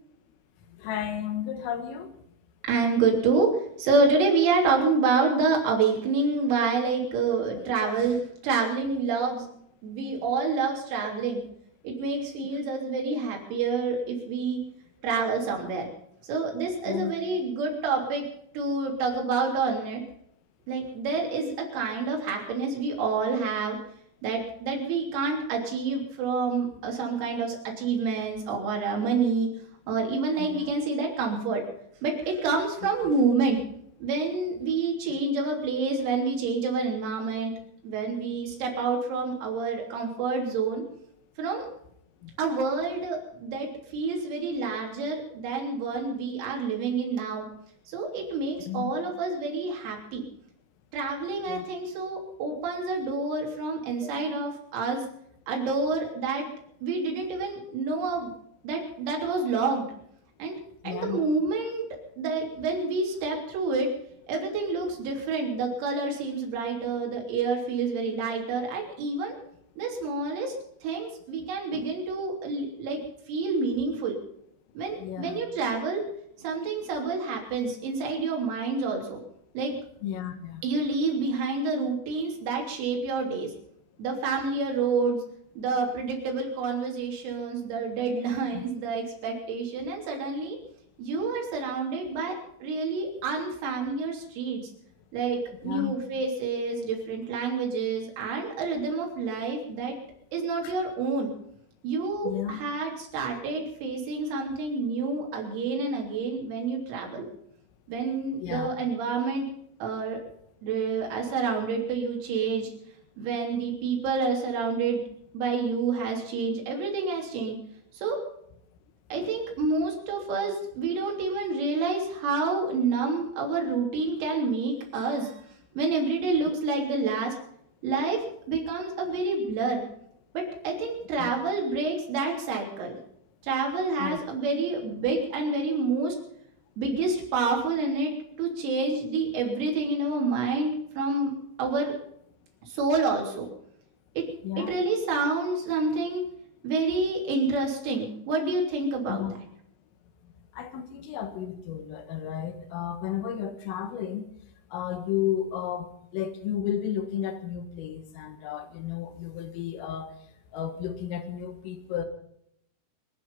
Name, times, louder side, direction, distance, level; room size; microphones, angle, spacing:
voice 1, 0.7-2.2 7.8-7.9 16.9-17.1 30.4-30.7 32.8-33.1 42.2-42.4 48.6-49.0 51.5-51.7 54.0-54.1 60.8-61.2 75.0-75.4 80.0-80.6 88.5-88.7 95.6-96.0 100.6-100.7 102.2-102.6 108.4-108.7 131.2-131.4 134.0-134.2 144.4-144.8 149.1-149.3 150.2-154.3 154.7-160.2 160.5-162.1, left 10 dB, 75° left, 4.1 m, -33 dB
voice 2, 2.7-9.5 9.8-11.4 11.8-14.6 15.0-15.9 16.3-18.3 18.5-20.0 20.7-23.8 24.2-29.5 29.9-31.6 32.0-33.6 34.0-37.5 37.8-40.8 41.4-41.7 42.4-47.5 47.9-50.2 50.9-55.0 55.5-56.5 56.8-58.3 58.6-59.9 60.4-60.6 60.8-61.8 62.2-63.9 64.3-69.4 69.8-70.5 70.8-73.0 73.3-74.2 74.8-76.0 76.4-79.2 79.6-79.8 80.6-83.5 84.0-85.2 85.6-90.6 91.0-94.6 95.1-100.0 100.3-101.3 101.8-107.3 107.9-109.5 109.8-110.2 110.6-112.7 113.2-115.0 115.3-117.6 118.0-118.2 119.1-125.3 125.7-127.3 127.8-128.2 128.5-129.8 130.3-133.0 133.4-136.2 136.8-138.1 138.4-141.3 141.6-141.9 142.7-143.5 144.2-144.3 144.6-146.2 146.6-149.2, right 4 dB, 90° right, 6.1 m, -28 dB
27.0 x 9.7 x 5.5 m
omnidirectional pair, 6.0 m